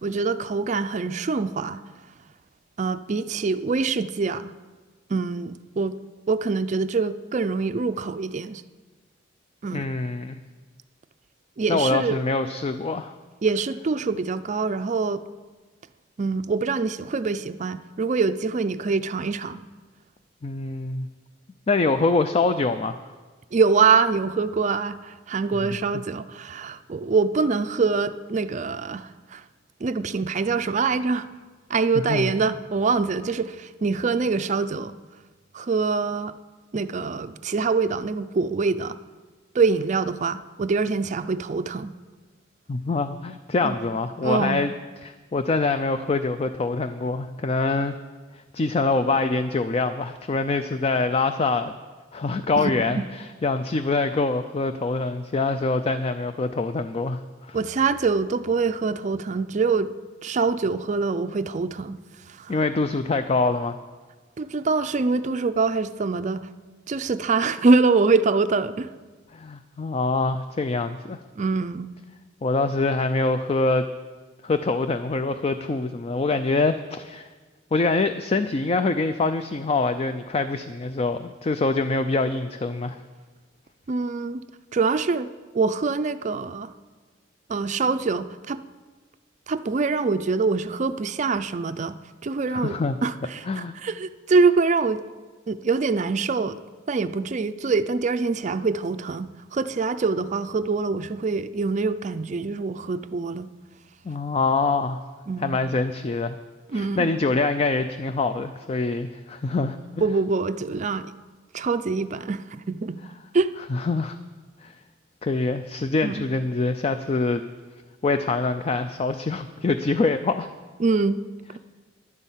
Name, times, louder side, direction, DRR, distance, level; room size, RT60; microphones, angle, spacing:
voice 1, 0.0-1.8 2.8-4.5 5.1-5.9 6.3-8.6 9.6-9.9 11.6-12.2 13.4-15.2 16.2-19.6 23.5-29.4 29.8-31.3 31.7-35.0 35.5-36.3 36.7-39.0 39.5-41.9 43.6-43.7 44.2-44.6 52.6-53.0 57.5-59.9 60.2-62.0 62.3-62.6 64.4-66.5 66.9-68.9 71.4-71.9 83.9-84.4 84.7-85.3 85.5-86.7 87.5-88.6 89.5-92.8 93.0-95.0 95.5-96.6 96.9-103.5 105.3-105.6 106.7-107.1 110.0-111.1 111.5-113.0 113.3-113.5 116.0-116.3 120.8-121.2, right 4 dB, 40° right, 12 dB, 0.4 m, -24 dB
voice 2, 9.7-10.4 11.7-13.1 20.4-21.1 21.7-23.0 25.6-25.8 32.0-32.3 42.7-44.7 45.0-48.0 48.5-51.7 52.1-57.6 62.5-63.8 69.3-71.2 72.4-73.9 74.4-77.3 77.7-83.0 92.5-93.0 93.5-93.7 104.1-105.0 105.4-106.4 106.7-110.0 113.7-114.2 114.6-114.7 115.2-117.4 118.0-120.5, left 3 dB, 30° left, 10 dB, 0.4 m, -25 dB
11.0 x 9.6 x 7.4 m, 1.4 s
head